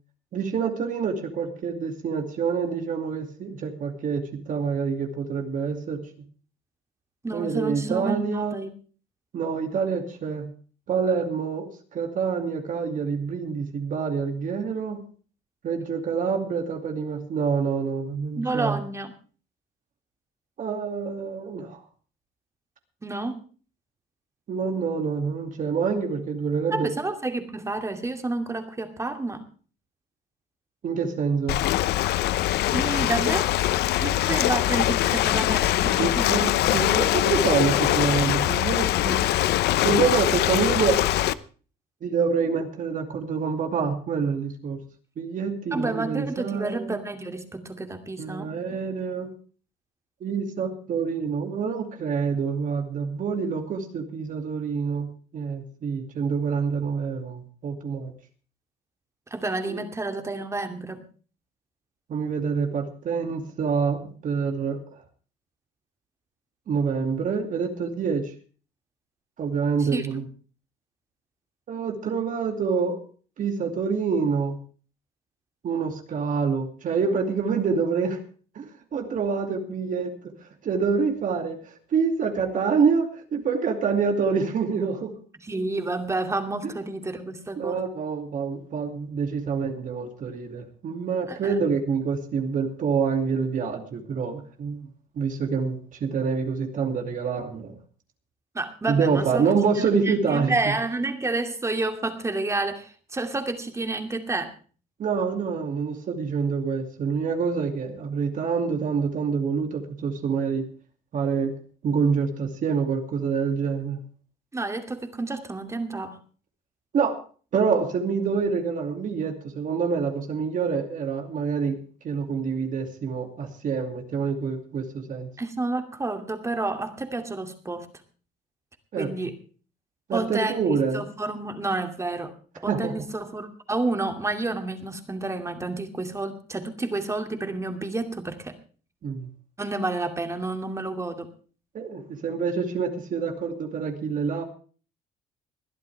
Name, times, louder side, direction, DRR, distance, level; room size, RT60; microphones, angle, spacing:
voice 1, 0.3-6.0 7.3-8.6 9.3-10.5 10.9-15.0 15.6-18.8 20.6-21.8 24.5-26.9 30.8-31.6 35.9-39.3 39.8-41.0 42.0-44.8 45.2-46.9 48.2-49.3 50.2-55.1 55.3-58.1 59.7-59.8 62.1-64.8 66.7-68.3 69.4-70.2 71.7-73.0 73.4-74.6 75.6-78.2 78.5-80.1 80.6-85.1 87.6-94.9 95.1-97.8 98.8-100.7 105.0-110.7 111.1-111.5 111.8-114.0 116.9-117.2 117.5-121.8 122.0-125.3 128.9-129.1 130.1-131.0 132.7-132.9 139.0-139.3 141.7-144.4, right 5 dB, 50° right, 4 dB, 2.6 m, -26 dB
voice 2, 7.2-8.7 18.4-19.1 23.0-23.4 26.7-29.4 32.7-33.5 34.0-36.3 45.7-48.5 59.3-61.0 69.8-70.1 85.4-87.8 91.3-91.6 98.5-99.5 99.8-104.5 114.5-116.2 125.4-127.9 129.0-129.3 130.1-130.6 130.9-138.6 139.6-141.3, right 2 dB, 15° right, 6 dB, 2.6 m, -30 dB
Ocean, 31.5-41.3, left 14 dB, 75° left, 0.8 m, -23 dB
21.5 x 12.0 x 3.5 m, 0.39 s
cardioid pair, 110°, 17 cm